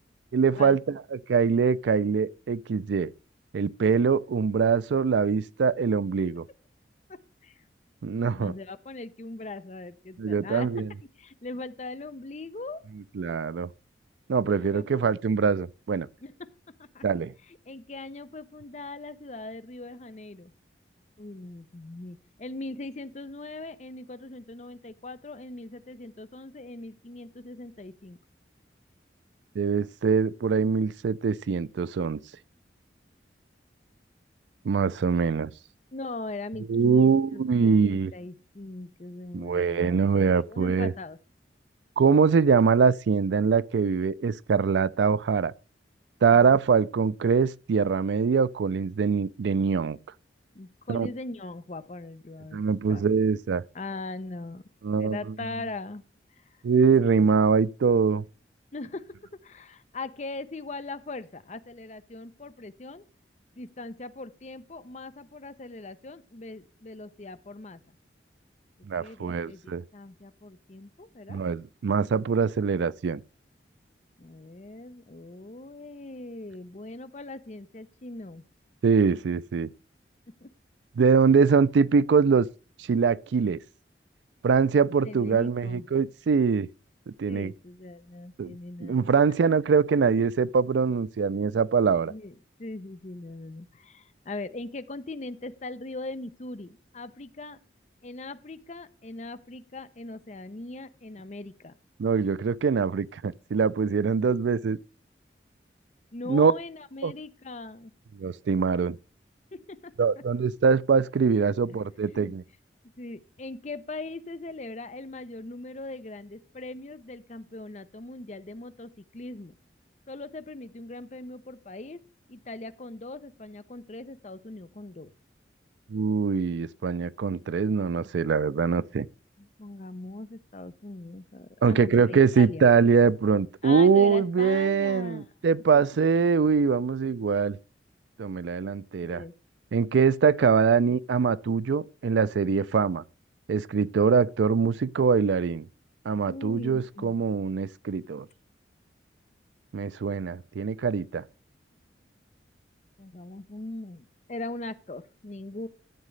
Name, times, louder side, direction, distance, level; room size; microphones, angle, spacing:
voice 1, 0.3-3.1 3.5-6.5 8.0-8.5 10.2-10.9 13.2-13.7 14.3-16.1 17.0-17.3 29.6-32.2 34.6-35.5 36.7-38.1 39.3-40.9 42.0-45.5 46.2-50.0 50.9-51.1 52.5-53.6 54.8-55.2 56.6-58.2 68.9-69.8 71.3-73.2 78.8-79.7 81.0-82.5 82.9-83.6 84.4-86.7 87.2-87.5 88.4-88.5 88.8-92.1 102.0-104.8 106.3-106.5 107.0-107.1 108.2-109.0 110.0-112.4 125.9-129.1 131.6-137.6 138.2-139.2 139.7-143.0 143.5-145.7 146.1-148.3 149.7-151.2, right 5 dB, 75° right, 0.4 m, -23 dB
voice 2, 7.1-7.6 8.3-10.7 11.2-12.8 14.4-15.0 16.2-16.5 16.9-17.0 17.5-20.5 21.2-28.2 35.9-41.2 50.5-52.6 52.9-53.1 53.7-54.7 54.9-56.0 56.4-56.5 58.7-63.0 63.6-67.8 69.0-71.4 74.2-78.4 80.4-80.5 85.0-85.9 87.3-89.1 92.1-92.3 92.6-97.6 98.0-101.7 106.1-107.9 109.5-109.9 111.7-111.8 112.1-112.3 113.0-119.6 120.1-122.0 122.3-125.1 129.4-132.7 133.6-135.3 139.0-139.3 146.2-147.2 153.0-155.7, left 2 dB, 40° left, 0.6 m, -40 dB
13.5 x 8.2 x 3.2 m
head